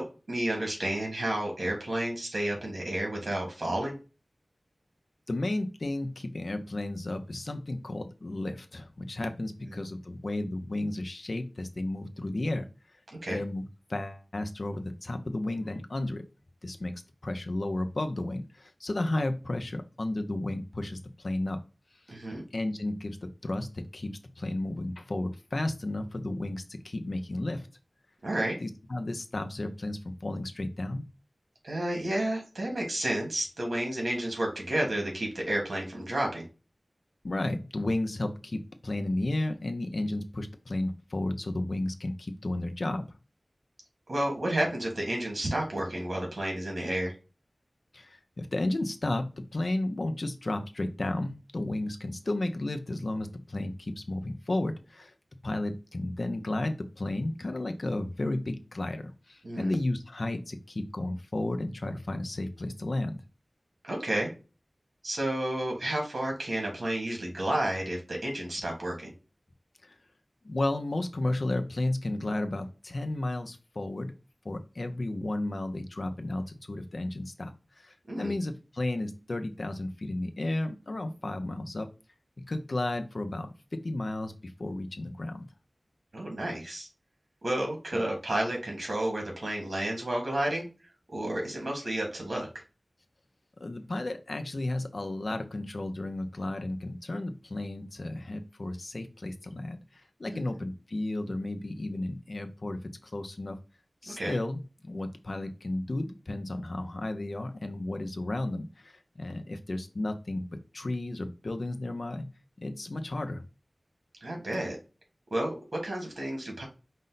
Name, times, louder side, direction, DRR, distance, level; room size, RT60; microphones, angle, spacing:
voice 1, 0.0-3.9 9.6-9.8 13.1-13.4 22.1-22.4 28.2-28.6 31.6-36.4 44.1-47.1 59.4-59.8 63.8-64.3 65.0-69.1 78.1-78.3 86.1-86.9 87.4-90.7 91.1-92.6 100.3-100.5 104.2-104.4 114.2-114.8 115.3-116.7, right 1 dB, 90° right, 1 dB, 1.6 m, -31 dB
voice 2, 5.3-12.7 13.3-13.6 13.9-16.2 16.6-21.6 22.1-22.2 22.5-23.2 23.4-27.7 28.6-31.1 37.2-43.1 47.9-55.1 55.4-63.2 69.8-70.0 70.4-74.1 74.4-81.9 82.5-83.5 83.8-85.5 93.6-99.8 100.2-103.6 104.0-110.5 110.7-112.3 112.6-113.4, left 2 dB, 65° left, 6 dB, 0.6 m, -33 dB
5.3 x 2.1 x 3.9 m, 0.32 s
wide cardioid pair, 70°, 0 cm